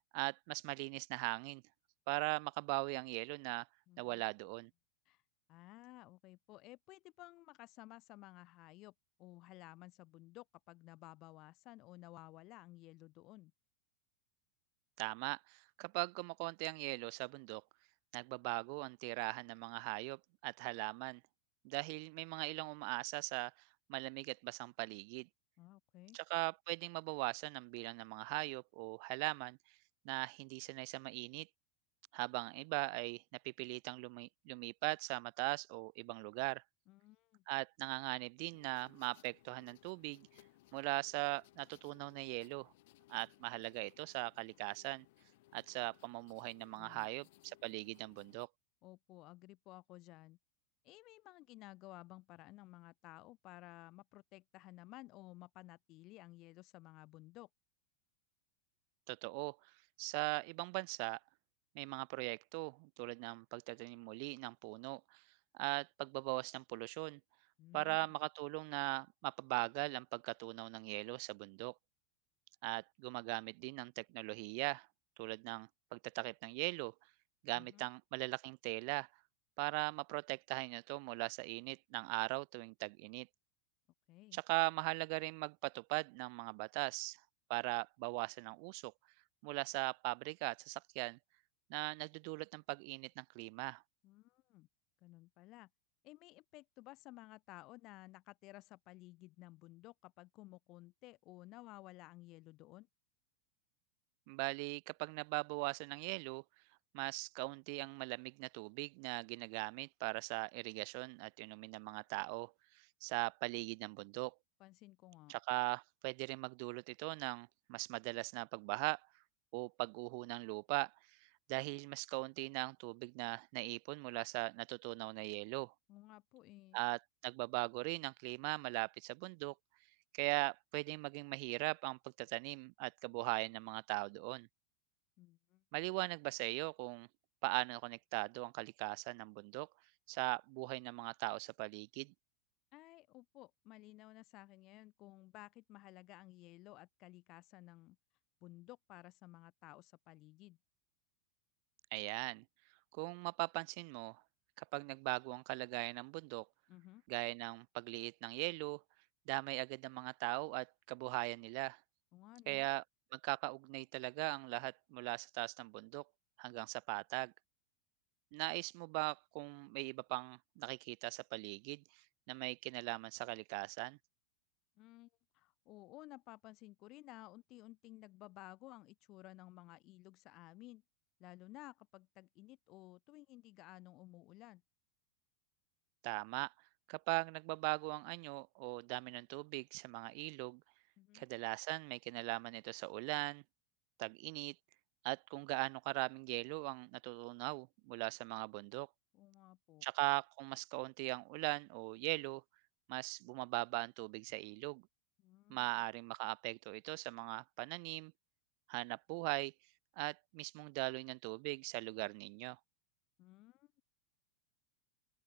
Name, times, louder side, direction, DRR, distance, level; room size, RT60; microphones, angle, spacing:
voice 1, 0.1-1.6 2.1-3.7 4.0-4.7 15.0-17.6 18.1-21.2 21.6-23.5 23.9-25.3 26.1-29.6 30.0-31.5 32.1-36.6 37.5-40.3 40.7-42.7 43.1-45.1 45.5-48.5 59.1-59.6 60.0-61.2 61.7-65.2 65.6-67.2 67.7-71.7 72.6-74.9 75.2-76.9 77.4-79.1 79.6-83.3 84.3-87.2 87.5-88.9 89.4-91.2 91.7-93.8 104.3-106.4 106.9-114.3 115.3-119.0 119.5-120.9 121.5-125.7 126.7-129.5 130.1-134.5 135.7-137.1 137.4-139.7 140.1-142.1 151.9-152.4 152.9-154.2 154.6-156.5 157.1-158.8 159.3-161.8 162.5-162.8 163.1-166.0 166.4-167.3 168.3-171.8 172.3-174.0 186.0-186.5 186.9-190.6 191.1-193.4 194.0-194.5 195.0-198.9 199.8-202.4 202.9-204.8 205.5-208.1 208.7-209.5 210.0-212.6, right 34 dB, 45° right, 0.6 m, -40 dB
voice 2, 3.9-4.2 5.1-5.2 5.5-8.9 9.2-13.5 25.6-26.2 36.9-37.4 46.8-47.1 48.8-50.4 50.8-57.5 67.6-68.0 77.5-77.9 84.1-84.4 94.0-94.7 95.0-95.7 96.0-102.9 114.6-115.3 125.9-126.8 135.2-135.6 142.7-148.0 148.4-150.6 156.7-157.0 162.1-162.7 174.8-175.1 175.3-180.8 181.2-184.6 191.0-191.3 199.1-199.8 205.2-205.6 213.2-213.8, left 19 dB, 35° left, 3.0 m, -56 dB
sound 1, 38.5-48.5, left 18 dB, 60° left, 4.1 m, -66 dB
open air
supercardioid pair, 160°, 0 cm